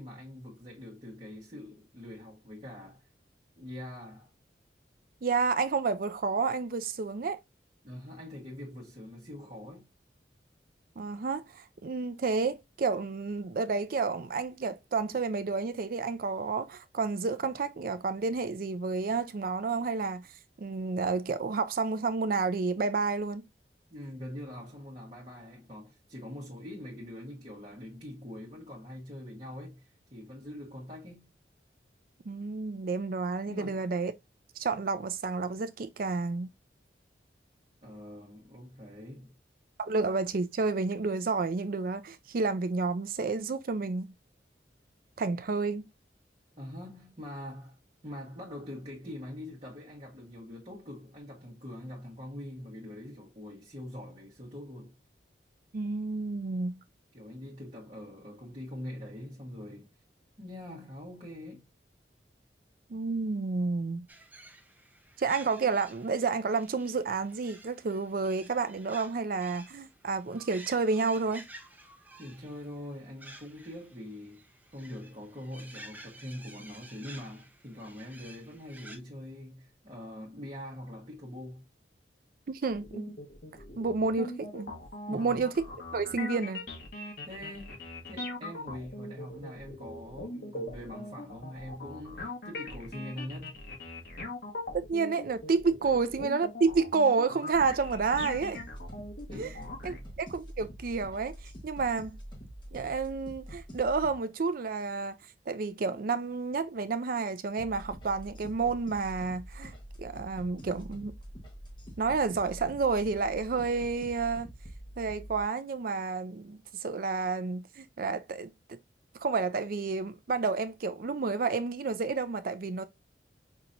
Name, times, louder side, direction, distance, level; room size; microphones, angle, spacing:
voice 1, 0.0-3.1 3.6-4.3 7.8-9.9 23.9-31.3 33.5-33.8 37.8-39.3 46.6-47.8 48.0-54.9 57.1-59.9 60.4-61.7 72.2-74.4 74.7-81.6 85.1-85.4 87.2-93.6 95.8-96.0 99.3-100.0, left 1 dB, 35° right, 1.4 m, -44 dB
voice 2, 5.2-7.4 11.0-20.3 20.6-23.4 32.3-34.1 34.6-36.5 39.8-44.1 45.2-45.9 55.7-56.8 62.9-64.1 65.2-71.5 82.5-83.1 83.8-84.7 85.1-85.6 85.9-86.6 94.9-98.6 99.4-99.5 99.8-101.3 101.6-102.2 102.7-105.1 105.5-109.7 110.0-111.1 112.0-114.5 115.0-118.8 119.2-122.8, right 4 dB, 55° right, 0.4 m, -30 dB
sound 1, 64.1-79.0, right 2 dB, 10° right, 0.8 m, -52 dB
sound 2, 82.7-100.0, left 1 dB, 60° left, 1.4 m, -41 dB
sound 3, 97.5-104.2 107.6-115.4, equal, 25° left, 1.3 m, -46 dB
5.5 x 2.9 x 2.6 m
head